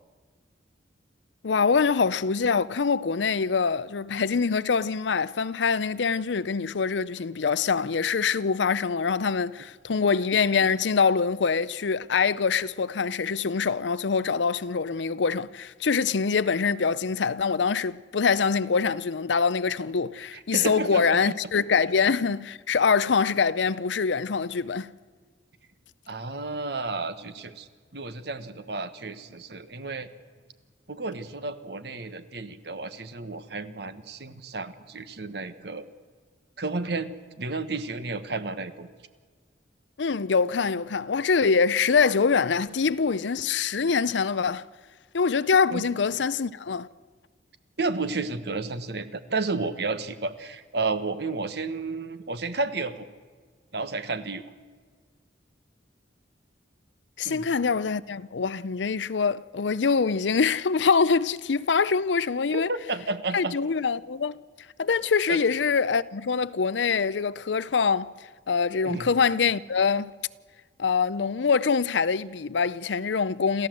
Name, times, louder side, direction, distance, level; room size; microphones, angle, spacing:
voice 1, 1.4-24.9 40.0-44.6 45.1-46.9 57.2-62.7 63.3-64.4 64.8-68.2 68.5-70.1 70.8-73.7, left 5 dB, 80° left, 0.6 m, -24 dB
voice 2, 20.5-21.3 26.1-30.1 30.9-35.9 36.6-37.1 37.4-38.9 45.7-45.8 47.8-53.1 53.7-54.4 57.2-57.4 62.5-63.6 65.3-65.4 68.8-69.1, right 3 dB, 60° right, 1.3 m, -32 dB
27.5 x 14.5 x 7.7 m
head